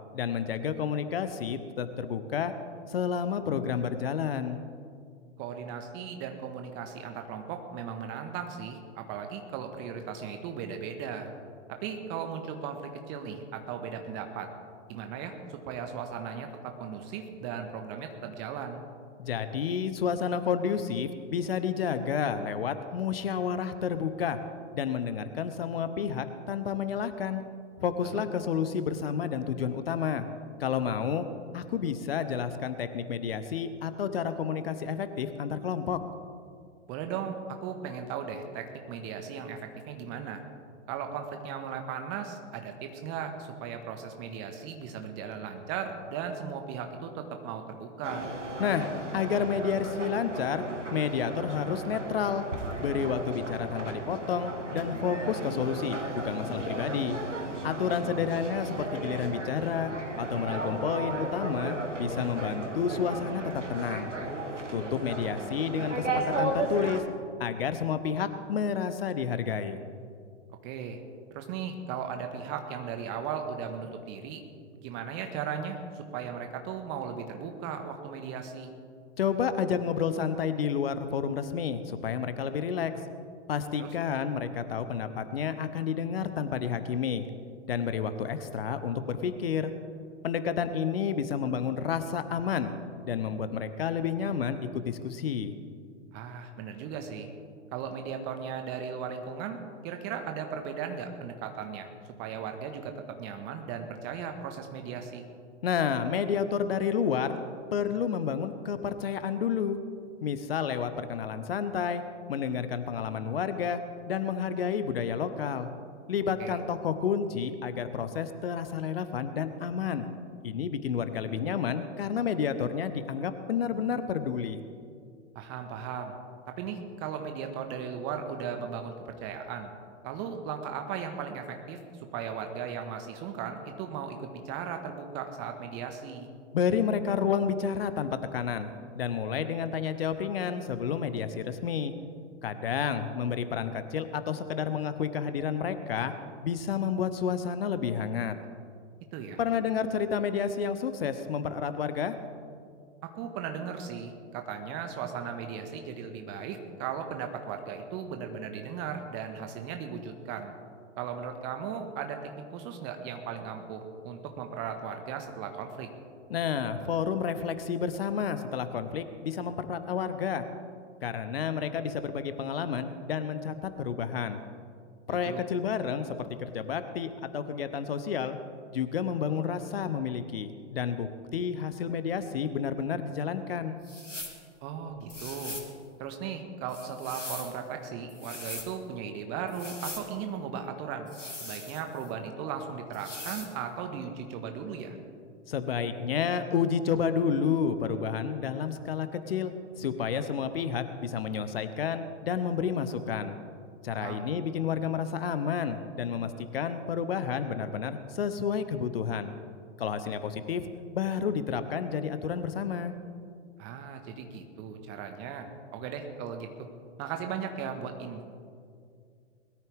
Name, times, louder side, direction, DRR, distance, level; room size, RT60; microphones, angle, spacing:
voice 1, 0.1-2.5 2.9-4.6 19.2-24.4 24.7-27.4 27.8-30.2 30.6-31.2 31.5-36.0 48.6-48.9 49.1-50.7 50.9-52.4 52.8-57.2 57.6-59.9 60.2-64.1 64.7-67.0 67.4-69.8 79.2-82.9 83.5-87.2 87.7-89.7 90.2-92.7 93.0-95.5 105.6-107.4 107.7-109.8 110.2-112.0 112.3-113.8 114.1-115.7 116.1-120.0 120.4-124.6 136.5-138.7 138.9-141.9 142.4-146.1 146.4-148.3 149.4-152.2 166.3-170.4 171.0-174.4 175.1-178.4 178.7-183.8 195.5-199.5 199.8-203.3 203.8-209.3 209.8-212.9, left 7 dB, 55° left, 11 dB, 1.0 m, -30 dB
voice 2, 5.4-11.3 11.7-14.5 14.9-18.8 28.0-28.2 36.9-40.4 40.9-48.3 57.8-58.3 70.6-71.0 71.3-74.4 74.7-78.7 83.8-83.9 96.1-97.3 97.7-101.9 102.2-105.2 116.4-116.6 125.3-126.1 126.5-129.7 130.0-136.3 149.1-149.4 153.0-160.5 161.0-162.2 162.5-165.9 175.1-175.4 184.6-185.6 186.0-191.1 191.4-195.0 203.9-204.3 213.6-216.7 217.0-218.2, right 7 dB, 30° right, 5 dB, 1.5 m, -37 dB
sound 1, 48.0-67.0, right 2 dB, 85° right, 1.7 m, -35 dB
sound 2, 183.8-184.4 185.1-185.7 186.7-187.6 188.1-188.7 189.5-190.1 191.1-192.1 192.9-193.5, left 2 dB, 90° left, 2.0 m, -40 dB
20.5 x 13.5 x 3.5 m, 2.2 s
figure-of-eight pair, 110°, 36 cm